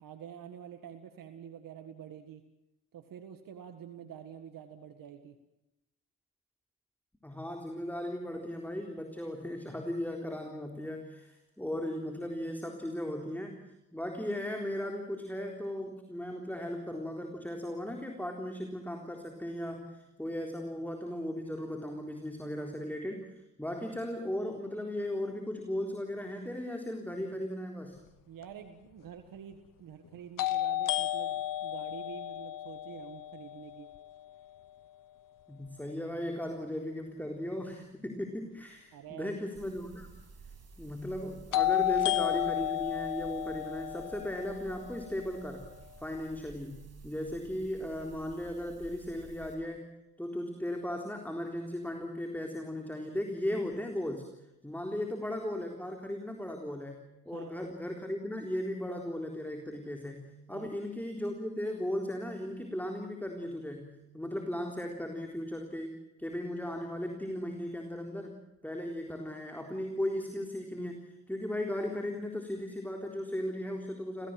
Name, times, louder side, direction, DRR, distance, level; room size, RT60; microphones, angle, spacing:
voice 1, 0.0-2.4 2.9-5.4 28.3-33.9 38.9-39.4 57.3-57.6 60.5-60.7, right 9 dB, 80° right, 7 dB, 1.8 m, -47 dB
voice 2, 7.2-23.3 23.6-28.0 35.5-40.1 40.8-45.6 46.0-49.9 50.2-54.3 54.6-68.4 68.6-74.3, left 1 dB, 5° left, 2 dB, 3.8 m, -37 dB
sound 1, 28.4-28.5 30.4-34.3 41.5-45.5, left 13 dB, 75° left, 0.9 m, -32 dB
sound 2, 39.5-49.5, right 4 dB, 50° right, 6.8 m, -53 dB
29.5 x 16.5 x 7.7 m, 0.90 s
cardioid pair, 60°, 33 cm